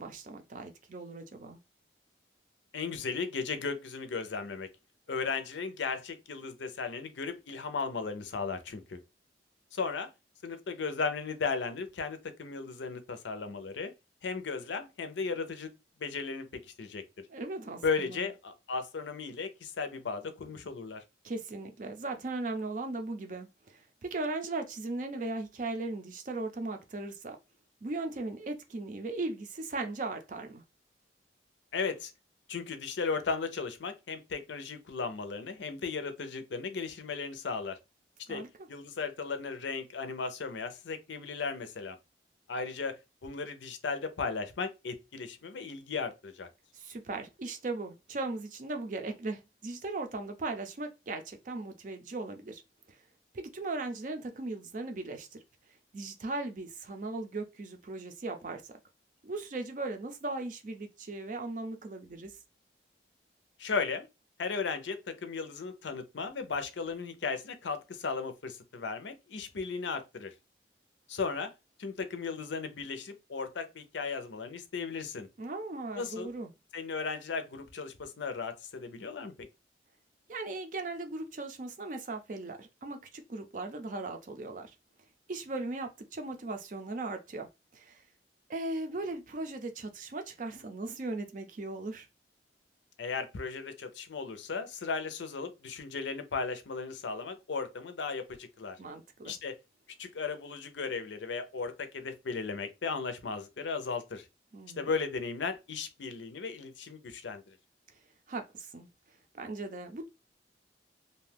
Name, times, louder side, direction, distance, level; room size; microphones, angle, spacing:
voice 1, 0.0-1.6 17.3-18.3 21.2-27.4 27.8-30.6 38.3-38.7 46.7-52.6 52.9-53.0 53.3-55.4 55.9-58.7 59.2-62.3 75.4-76.5 80.3-84.7 85.3-87.5 87.7-88.0 88.5-92.1 98.8-99.3 104.5-104.9 108.3-108.9 109.3-110.1, right 2 dB, 45° right, 0.5 m, -38 dB
voice 2, 2.7-4.7 5.1-9.0 9.7-10.1 10.4-13.9 14.2-15.7 16.0-17.0 17.8-21.0 31.7-32.1 32.5-37.8 38.3-42.0 42.5-46.5 63.6-64.1 64.4-70.3 71.1-71.5 71.8-75.3 75.9-76.3 76.7-79.3 93.0-98.8 99.2-99.6 100.0-104.3 104.8-107.6, left 4 dB, 85° left, 0.5 m, -36 dB
2.6 x 2.2 x 3.3 m
head